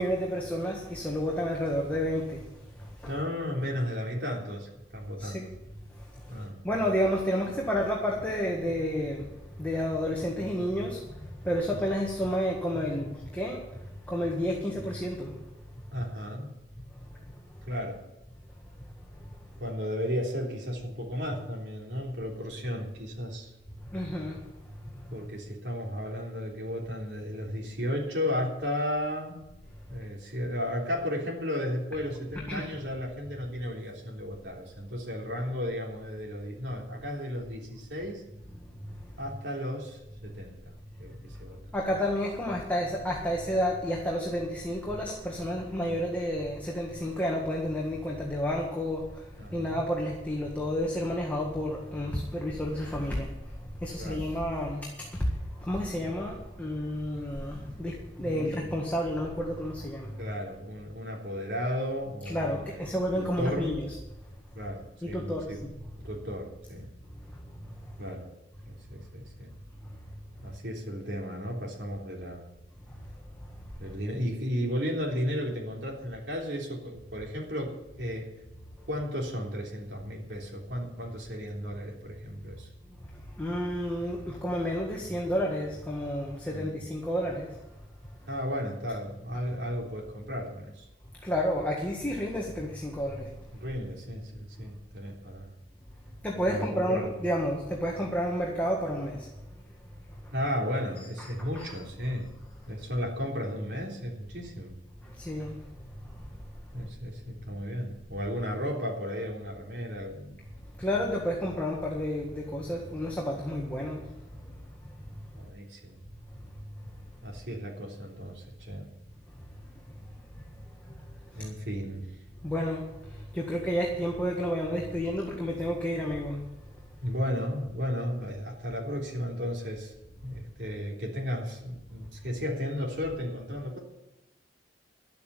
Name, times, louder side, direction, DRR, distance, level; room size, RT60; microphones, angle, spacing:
voice 1, 0.0-2.4 3.0-3.1 5.2-5.5 6.6-9.3 9.6-13.6 14.1-15.3 16.8-17.0 23.9-24.4 24.9-25.1 32.5-32.7 41.7-49.1 49.5-53.3 53.8-55.1 55.6-60.1 62.3-63.9 65.0-65.7 83.4-87.5 91.2-93.3 96.2-99.3 101.6-101.7 105.1-105.6 110.8-114.0 121.4-121.5 122.4-122.9 123.3-126.4, equal, 10° left, -2 dB, 1.7 m, -30 dB
voice 2, 3.0-5.5 6.3-6.6 15.9-16.6 17.7-18.1 19.6-23.5 25.1-29.6 29.9-38.2 39.2-40.7 41.0-41.6 49.4-49.8 54.0-54.3 58.2-58.9 60.2-63.8 64.6-65.7 66.0-66.9 68.0-68.3 68.7-69.5 70.4-72.5 73.8-78.3 78.9-82.7 86.5-86.8 88.3-90.9 93.5-95.5 96.5-97.2 100.3-102.3 102.7-104.7 106.7-110.4 115.3-116.0 117.2-118.9 121.3-122.1 127.0-129.9 130.2-133.8, equal, 75° right, -1 dB, 3.5 m, -34 dB
12.0 x 8.4 x 9.2 m, 0.95 s
head